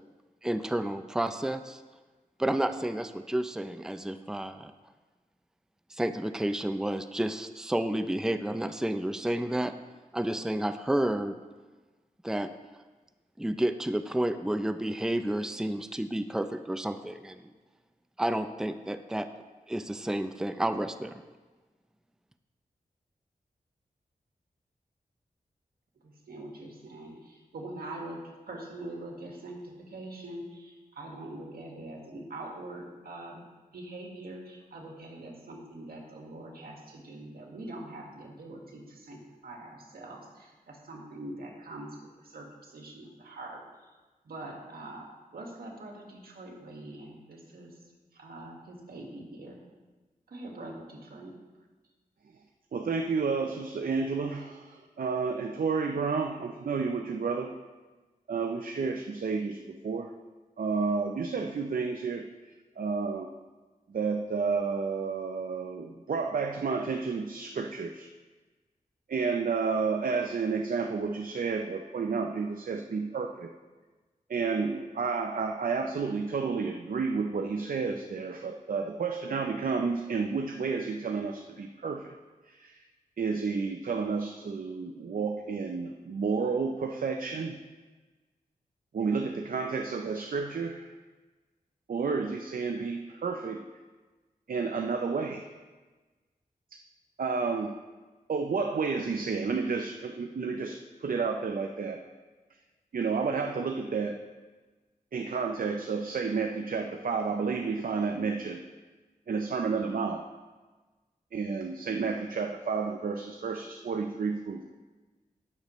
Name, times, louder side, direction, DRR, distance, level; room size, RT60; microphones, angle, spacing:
voice 1, 0.4-1.8 2.4-4.7 5.9-9.7 10.1-11.4 12.2-12.5 13.4-17.5 18.2-19.3 19.7-21.2, right 1 dB, 5° right, 9 dB, 0.5 m, -30 dB
voice 2, 26.0-28.2 28.5-33.4 33.7-43.6 44.2-45.1 45.3-47.8 48.1-49.6 50.3-51.3, right 2 dB, 90° right, 0 dB, 1.8 m, -43 dB
voice 3, 52.7-57.6 58.3-60.1 60.6-62.2 62.8-63.3 63.9-68.1 69.1-73.5 74.3-82.1 82.5-82.8 83.2-87.6 88.9-90.9 91.9-93.6 94.5-95.5 96.7-96.8 97.2-97.7 98.3-102.0 102.9-104.2 105.1-108.6 109.3-110.2 111.3-114.6, right 5 dB, 70° right, 4 dB, 0.6 m, -31 dB
18.0 x 6.7 x 3.2 m, 1.3 s
wide cardioid pair, 65°, 15 cm